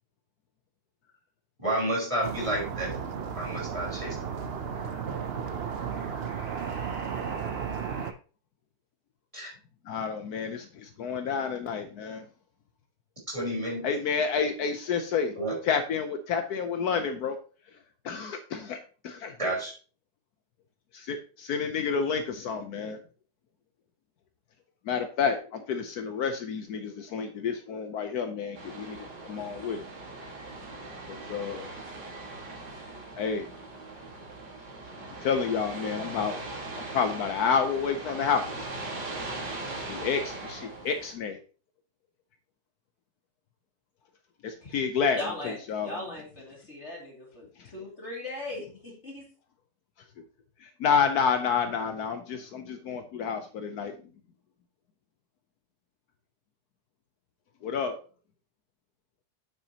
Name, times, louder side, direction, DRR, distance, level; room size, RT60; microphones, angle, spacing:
voice 1, 1.6-3.0 3.3-4.2 9.3-9.5 13.3-13.9 15.4-15.6 19.4-19.7, right 1 dB, 20° right, -4 dB, 4.4 m, -30 dB
sound 1, 2.2-8.1, right 7 dB, 65° right, 0.6 m, -34 dB
sound 2, 2.3-8.1, right 1 dB, 35° right, 4.5 m, -45 dB
voice 2, 9.9-12.2 13.8-15.4 15.6-17.4 18.0-18.8 19.0-19.3 20.9-23.0 24.9-29.8 31.1-31.7 33.2-33.5 35.2-38.7 39.8-41.4 44.4-45.2 45.7-46.0 47.6-47.7 50.6-54.0 57.6-58.0, left 6 dB, 70° left, 7 dB, 1.2 m, -29 dB
sound 3, 28.5-41.1, right 2 dB, 85° right, 2.4 m, -40 dB
voice 3, 45.2-45.6 45.8-49.3, left 2 dB, 40° left, -2 dB, 2.9 m, -38 dB
8.9 x 8.3 x 2.9 m, 0.38 s
omnidirectional pair, 1.7 m